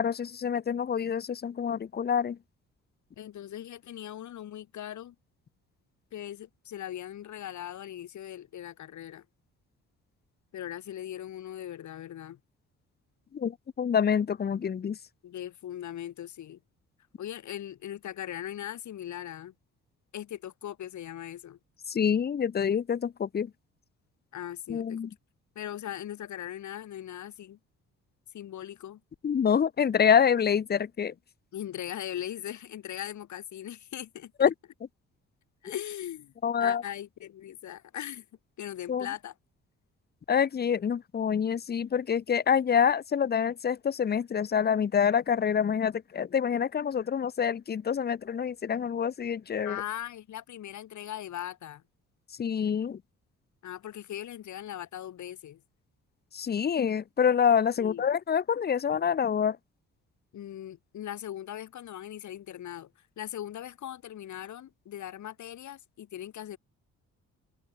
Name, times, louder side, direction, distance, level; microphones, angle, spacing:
voice 1, 0.0-2.4 13.3-15.0 21.9-23.5 24.7-25.1 29.2-31.1 34.4-34.5 36.4-36.8 38.9-39.1 40.3-49.8 52.4-53.0 56.3-59.6, left 7 dB, 35° left, 0.7 m, -26 dB
voice 2, 3.2-5.2 6.1-9.2 10.5-12.4 15.2-16.6 17.2-19.5 20.1-21.6 24.3-25.0 25.6-27.6 28.3-29.0 31.5-34.5 35.6-36.3 36.6-38.2 38.6-39.3 49.6-51.8 53.6-55.6 57.8-58.0 60.3-62.9 63.2-66.6, left 11 dB, 70° left, 5.9 m, -39 dB
cardioid pair, 90°, 30 cm